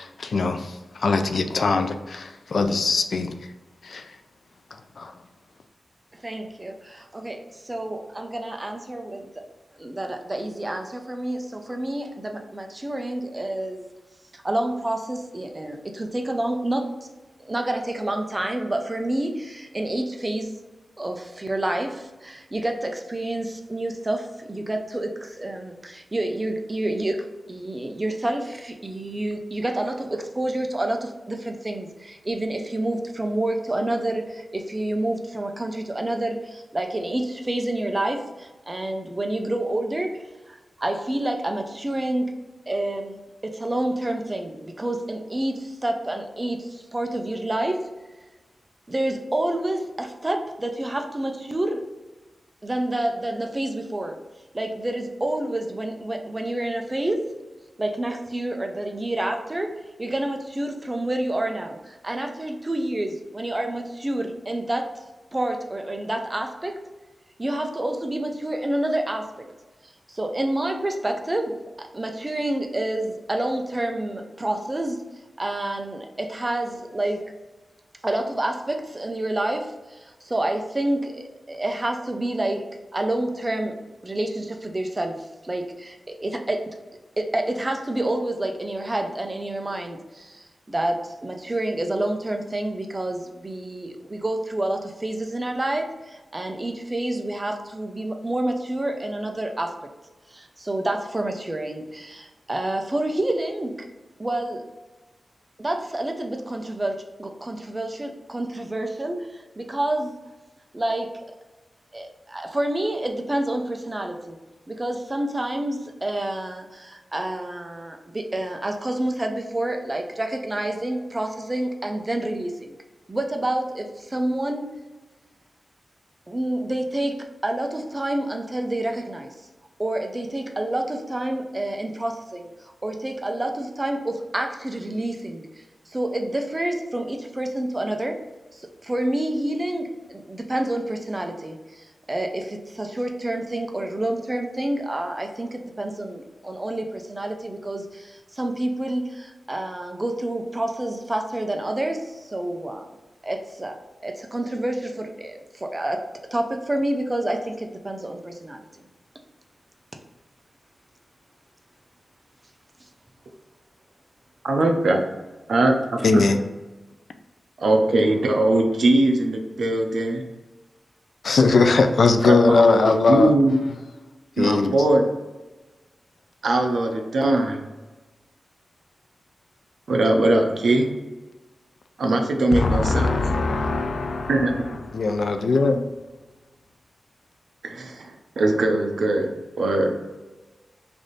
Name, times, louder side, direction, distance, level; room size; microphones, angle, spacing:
voice 1, 0.0-3.4 3.8-4.1 5.0-5.1 166.0-166.4 171.2-173.3 174.4-174.7 182.5-184.5 184.9-185.8, left 3 dB, 65° left, 0.3 m, -20 dB
voice 2, 6.1-9.3 9.8-13.8 14.3-16.9 17.4-20.5 21.0-42.3 42.7-43.2 43.4-47.8 48.9-51.8 52.6-54.2 54.5-57.3 57.8-59.7 60.0-64.9 65.3-66.8 67.4-69.3 70.1-71.6 71.9-75.0 75.4-77.2 78.0-82.6 82.9-83.8 84.0-85.2 85.4-86.8 87.2-99.7 100.3-103.9 104.2-104.6 105.6-110.1 110.7-111.2 111.9-114.4 114.7-122.7 123.1-124.7 126.3-129.3 129.8-138.2 138.5-152.9 153.2-153.8 154.0-156.0 156.3-158.7 166.0-166.1, right 1 dB, 25° right, 0.5 m, -28 dB
voice 3, 164.4-165.1 165.5-166.3 167.6-170.2 172.2-173.6 174.4-175.1 176.4-177.6 179.9-180.9 182.0-183.5 184.3-184.6 187.6-190.0, right 2 dB, 75° right, 0.5 m, -21 dB
3.3 x 2.6 x 3.9 m
wide cardioid pair, 125°, 0 cm